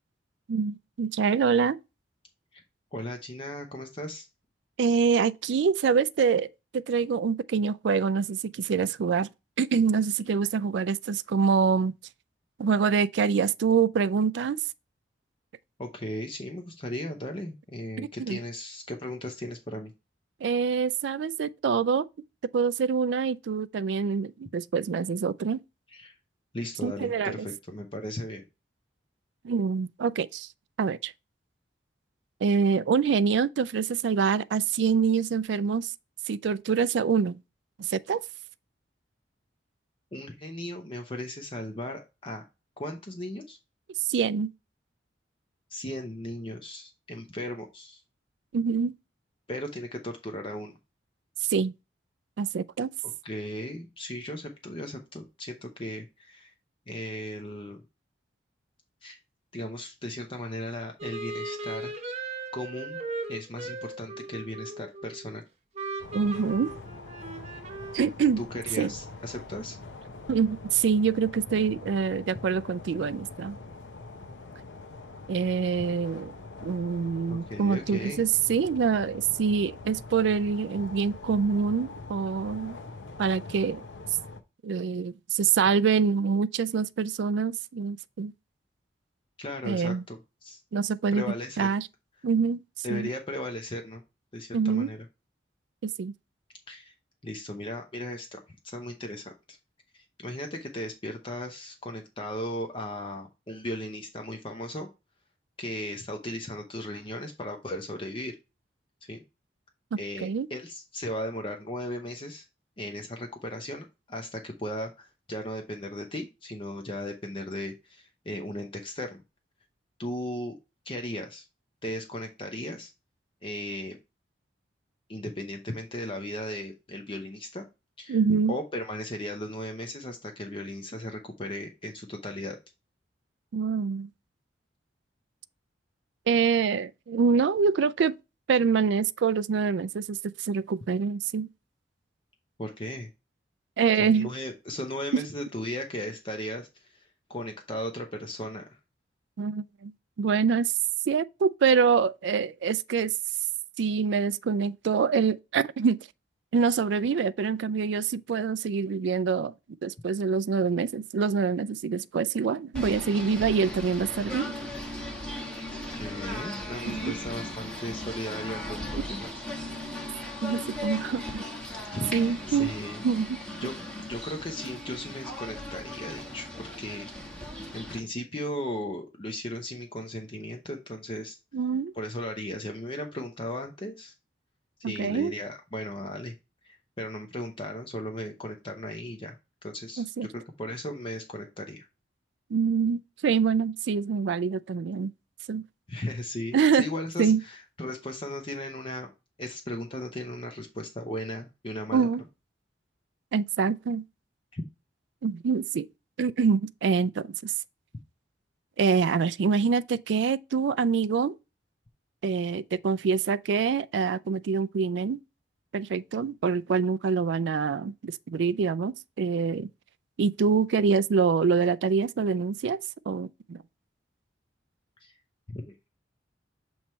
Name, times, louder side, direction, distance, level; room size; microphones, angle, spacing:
voice 1, 0.5-1.8 4.8-6.5 6.7-9.3 9.6-11.9 12.6-14.6 18.0-18.4 20.4-22.1 22.5-25.6 26.8-27.5 29.4-30.5 30.8-31.1 32.4-35.9 36.3-37.4 37.8-38.2 44.1-44.5 48.5-48.9 51.5-51.7 52.4-52.9 66.1-66.7 67.9-68.4 68.8-68.9 70.3-73.6 75.3-76.3 76.6-82.8 83.2-83.8 84.6-88.3 89.6-90.0 90.7-91.2 91.6-91.9 92.2-92.6 92.9-93.1 94.5-94.9 95.8-96.1 109.9-110.5 128.1-128.5 133.5-134.1 136.3-138.2 138.5-141.5 143.8-144.3 145.1-145.3 149.4-149.9 150.2-150.7 151.1-153.1 153.8-156.0 156.5-159.5 159.8-164.6 166.9-167.1 170.4-171.4 172.1-172.7 173.0-173.4 181.5-181.9 184.8-185.3 190.0-190.3 192.5-195.1 195.5-195.6 196.5-196.9 197.2-197.4 201.9-202.2 203.3-204.0 205.2-205.9 206.2-207.5 208.8-211.3 212.2-215.2 215.7-219.7 220.2-222.8 223.1-223.6, right 6 dB, 75° right, 0.3 m, -25 dB
voice 2, 2.9-4.3 15.8-19.9 25.9-26.2 26.5-28.4 40.1-42.4 42.8-43.6 45.7-48.0 49.5-50.7 53.2-56.5 56.9-57.8 59.0-59.2 59.5-61.9 62.5-63.0 63.3-65.4 68.4-69.8 77.3-78.2 89.4-90.6 91.1-91.7 92.8-94.0 94.3-95.0 96.7-96.9 97.2-99.6 99.9-104.9 105.6-108.3 109.1-109.2 110.0-112.4 112.8-119.2 120.0-120.6 120.9-121.4 121.8-122.9 123.4-124.0 125.1-127.7 128.0-128.2 128.5-132.6 142.6-143.1 144.0-148.8 165.9-169.4 171.9-173.0 173.6-173.7 174.1-177.1 177.7-181.4 182.0-184.1 184.8-186.3 186.6-189.3 189.6-191.8 195.9-199.1 199.4-202.1 204.5-204.6 225.0-225.1 225.5-225.8, left 1 dB, 30° left, 0.8 m, -36 dB
sound 1, 61.0-65.4 65.7-68.1, right 2 dB, 35° right, 0.9 m, -37 dB
sound 2, 66.0-84.4, left 3 dB, 90° left, 0.7 m, -44 dB
Singing / Bird, 162.7-178.0, left 1 dB, 5° left, 1.3 m, -37 dB
7.2 x 3.1 x 4.4 m
head